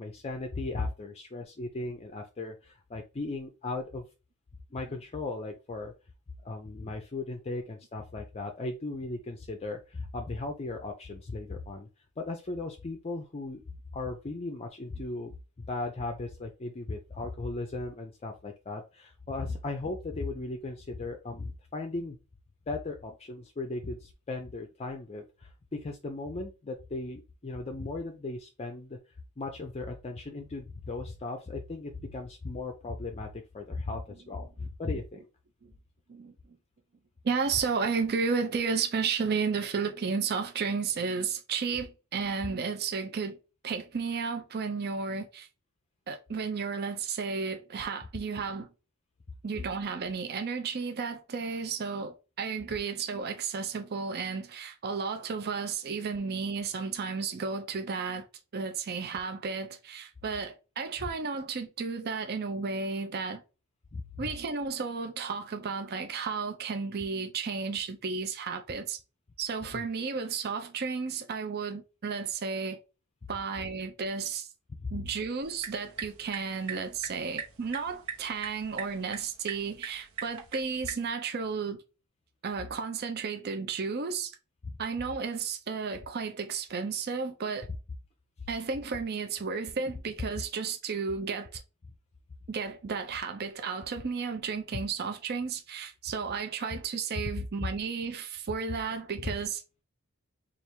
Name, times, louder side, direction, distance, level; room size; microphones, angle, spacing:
voice 1, 0.0-4.1 4.7-5.9 6.4-11.9 12.2-13.6 13.9-22.2 22.7-29.0 29.4-35.3 63.9-64.3 69.7-69.8 74.8-75.0 84.6-84.8 97.6-97.7 99.2-99.3, left 3 dB, 30° left, 0.5 m, -37 dB
voice 2, 37.2-43.4 43.6-45.5 46.1-48.7 49.4-58.3 58.5-63.4 64.2-69.0 69.4-72.8 73.3-74.5 74.9-81.8 82.4-84.4 84.8-87.7 88.5-91.6 92.5-99.6, right 5 dB, 50° right, 0.5 m, -33 dB
sound 1, 75.4-81.1, right 6 dB, 70° right, 1.0 m, -42 dB
3.3 x 2.5 x 4.3 m
head